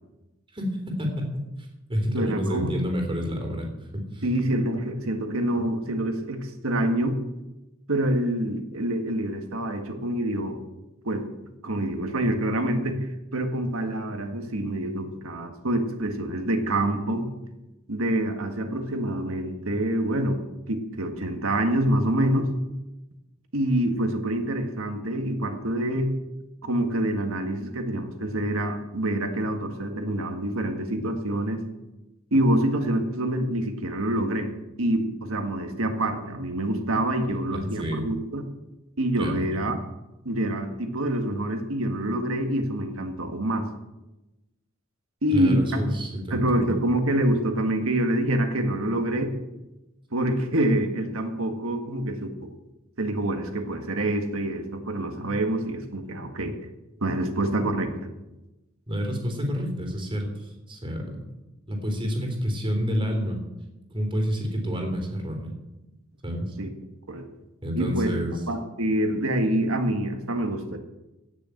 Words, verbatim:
Es lo que Pero no se entiende mejor es la obra. sí, siento que, siento que no, siento que es extraño, pero el, el, el libro estaba hecho con idioma, pues, con idioma español claramente, pero con palabras así medio rebuscadas, con expresiones de campo de hace aproximadamente, bueno, que, que ochenta años más o menos, y fue súper interesante y parte de como que del análisis que teníamos que hacer era ver a que el autor se determinaba en diferentes situaciones y hubo situaciones donde ni siquiera lo logré. Y, o sea, modestia aparte, a mí me gustaba y yo lo hacía por Sí, gusto y yo claro, claro. era, yo era tipo de los mejores y yo no lo logré y eso me encantó aún más. Claro, Y a- sí, sí, te al profesor entiendo. como que le gustó también que yo le dijera que no lo logré porque él tampoco como que supo. Se le dijo, bueno, es que puede ser esto y esto, pero no sabemos y es como que, ah, ok, no hay respuesta correcta. No hay respuesta correcta, eso es cierto. O sea, la poesía es una expresión del alma. ¿Cómo puedes decir que tu alma es errónea? ¿Sabes? Sí, cual. Y pues a Entonces, partir de ahí a mí hasta me gustó.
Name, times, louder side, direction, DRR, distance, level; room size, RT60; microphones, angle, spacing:
voice 1, 0.5-1.3 1.6-3.7 3.9-4.2 37.2-38.1 39.2-39.7 45.3-46.7 58.9-61.2 61.7-63.4 63.9-65.5 66.2-66.5 67.6-68.4, equal, 25° right, 2 dB, 3.3 m, -29 dB
voice 2, 2.1-2.8 4.2-7.2 7.9-10.6 11.0-11.3 11.6-17.3 17.9-22.5 23.5-26.1 26.6-31.7 32.3-34.5 34.8-38.5 39.0-39.8 40.3-43.7 45.2-45.8 46.3-49.3 50.1-52.5 53.0-56.5 57.0-58.0 66.6-66.7 67.1-67.3 67.7-68.1 68.5-70.8, right 1 dB, 70° right, 6 dB, 1.8 m, -26 dB
16.5 x 6.8 x 8.0 m, 1.0 s
head